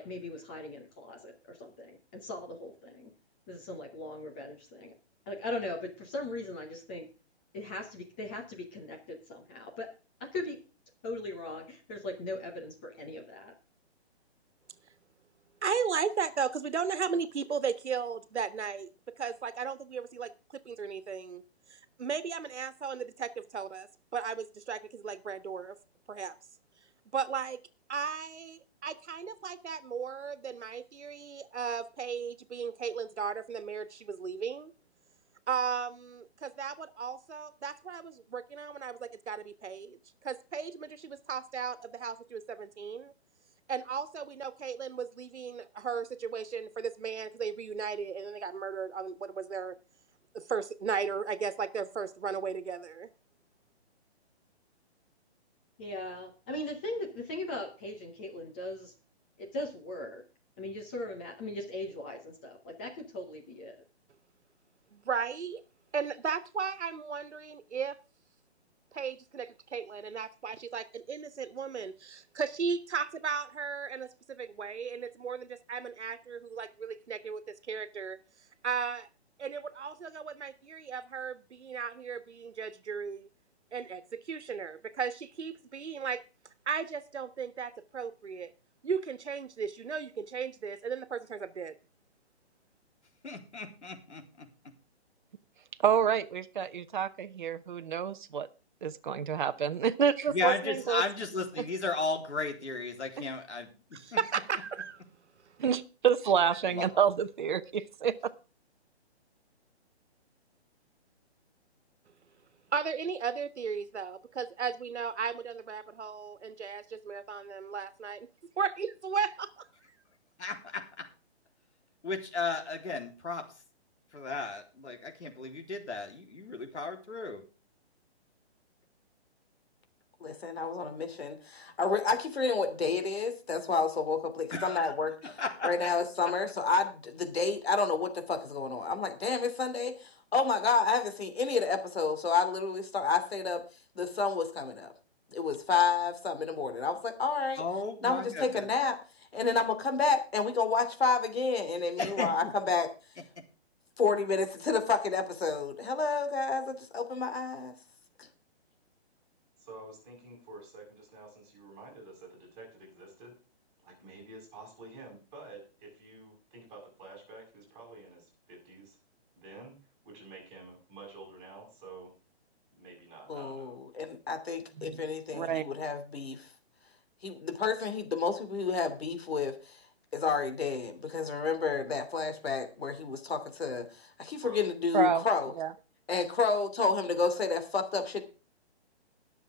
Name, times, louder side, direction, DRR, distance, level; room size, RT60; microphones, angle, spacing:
voice 1, 0.0-3.1 3.5-4.9 5.3-7.1 7.5-9.9 10.2-10.6 11.0-13.5 55.8-58.9 59.4-60.2 60.6-63.8, left 2 dB, 10° left, 3 dB, 0.7 m, -39 dB
voice 2, 15.6-18.9 19.2-21.4 21.7-25.8 26.1-26.3 27.1-27.6 27.9-34.7 35.5-43.1 43.7-49.8 50.3-53.1 64.9-65.6 65.9-68.0 68.9-78.2 78.6-79.1 79.4-83.3 83.7-86.2 86.7-88.5 88.8-91.7 103.9-105.0 112.7-118.3 118.6-119.7, right 6 dB, 85° right, 14 dB, 1.4 m, -35 dB
voice 3, 93.2-94.5 100.3-103.7 104.1-104.2 106.7-106.9 120.4-121.1 122.0-123.5 124.1-127.4 134.5-134.8 135.2-135.9 147.6-148.7 152.0-152.5, left 3 dB, 90° left, 5 dB, 3.7 m, -35 dB
voice 4, 95.8-98.5 98.8-101.0 105.6-108.3 174.8-175.1 175.3-175.6 184.9-185.2 185.6-185.7, right 8 dB, 45° right, 10 dB, 0.9 m, -28 dB
voice 5, 130.2-135.4 135.6-143.6 143.9-144.9 145.3-147.6 148.0-149.0 149.3-152.9 154.0-157.7 158.2-158.3 173.3-176.5 177.2-179.8 180.1-185.5 186.1-188.3, left 4 dB, 65° left, 8 dB, 2.9 m, -30 dB
voice 6, 159.6-163.4 163.8-169.0 169.3-169.7 170.0-172.1 172.8-173.7 184.4-184.7, right 3 dB, 15° right, -1 dB, 6.7 m, -49 dB
21.0 x 7.2 x 3.5 m, 0.33 s
hypercardioid pair, 165°, 33 cm